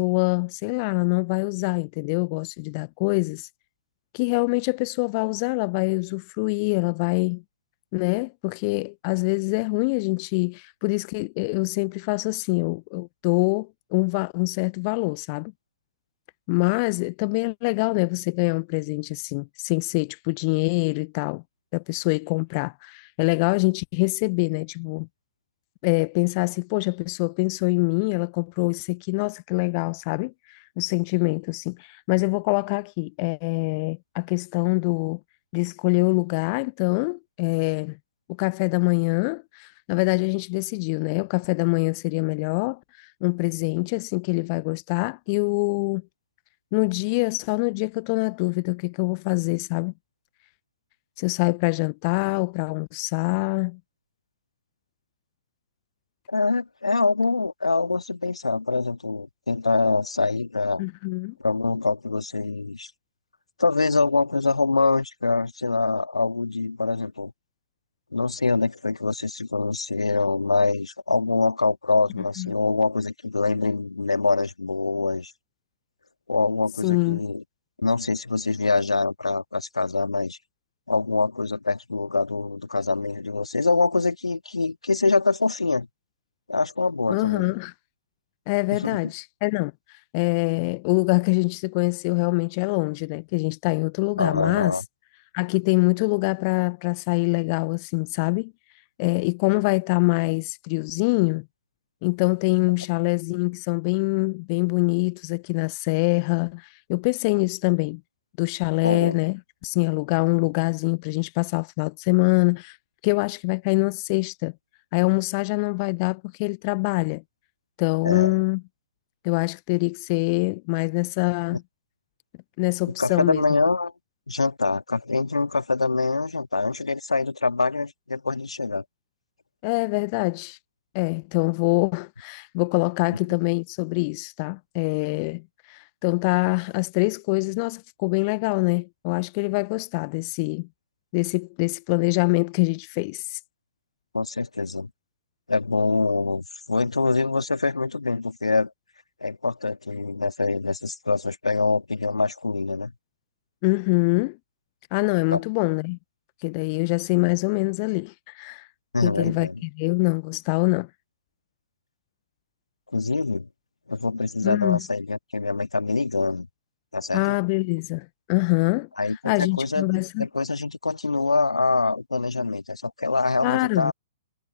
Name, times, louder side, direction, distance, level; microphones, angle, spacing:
voice 1, 0.0-3.5 4.1-7.4 7.9-15.5 16.5-21.4 21.7-25.1 25.8-35.2 35.5-38.0 38.4-46.0 46.7-49.9 51.2-53.8 60.8-61.3 72.4-72.5 76.8-77.2 87.1-87.7 88.5-94.8 95.3-98.5 99.0-101.4 102.0-108.0 108.4-112.8 113.0-114.5 114.9-117.2 117.8-118.6 119.2-121.6 122.6-123.4 129.6-130.6 130.9-140.7 141.1-143.4 153.6-154.4 154.9-156.0 156.4-158.7 159.0-160.9 164.4-164.8 167.1-170.3 173.4-173.9, left 29 dB, 35° left, 0.8 m, -24 dB
voice 2, 56.3-60.8 61.4-62.9 63.6-67.3 68.1-75.3 76.3-77.4 77.8-80.4 80.9-85.9 86.5-87.4 88.7-89.1 94.2-94.8 108.8-109.2 118.0-118.4 123.0-123.9 124.3-128.8 144.1-144.9 145.5-148.7 149.2-152.9 155.3-155.4 158.9-159.6 162.9-163.5 163.9-166.5 166.9-167.3 169.0-173.9, left 3 dB, 75° left, 2.4 m, -24 dB
figure-of-eight pair, 115°, 3 cm